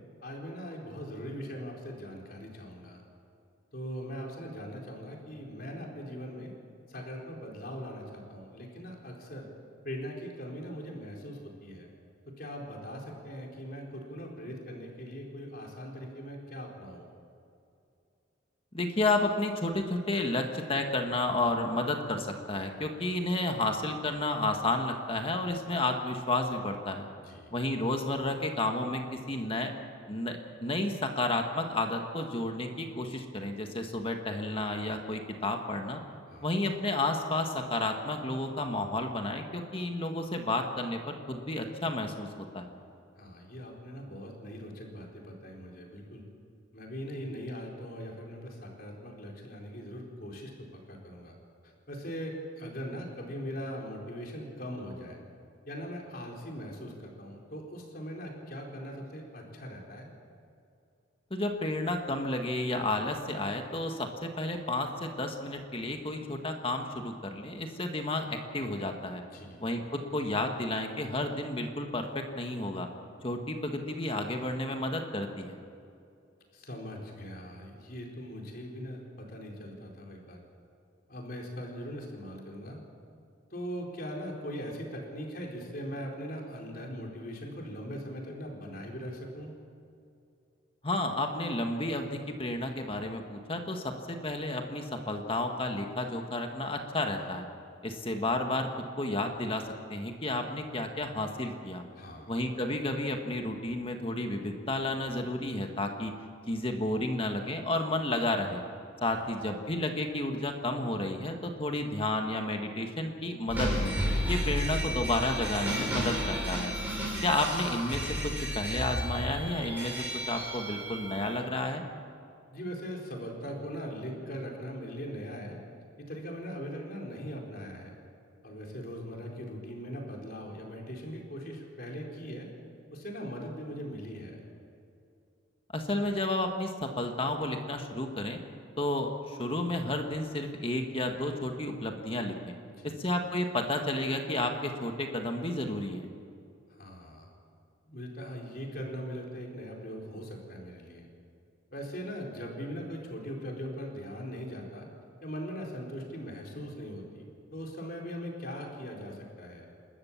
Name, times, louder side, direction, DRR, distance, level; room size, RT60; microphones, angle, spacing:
voice 1, 0.2-3.0 3.7-6.5 6.9-9.5 9.8-11.9 12.4-17.1 27.2-27.5 36.3-36.5 43.2-46.2 46.7-51.4 51.6-55.2 55.7-60.1 69.3-69.6 76.5-80.4 81.1-82.8 83.5-89.5 97.1-97.3 101.9-102.3 109.1-109.4 114.4-115.0 122.5-125.6 126.0-128.0 128.4-132.5 132.9-134.4 142.7-143.0 146.7-147.3 147.8-151.1 151.7-154.9 155.2-159.7, equal, 50° left, 0 dB, 4.1 m, -40 dB
voice 2, 18.7-27.1 27.5-29.0 29.3-29.7 30.1-36.0 36.4-42.7 61.3-69.2 69.6-72.9 73.2-75.6 90.8-97.4 97.8-98.7 99.0-101.8 102.3-106.1 106.5-108.6 109.0-114.0 114.3-116.7 117.2-121.8 135.7-138.4 138.8-142.5 142.8-146.1, left 2 dB, 30° left, 4 dB, 1.6 m, -31 dB
warmup Mixdown, 113.5-121.4, equal, 10° right, 5.9 m, -32 dB
29.0 x 13.5 x 7.4 m, 2.5 s
head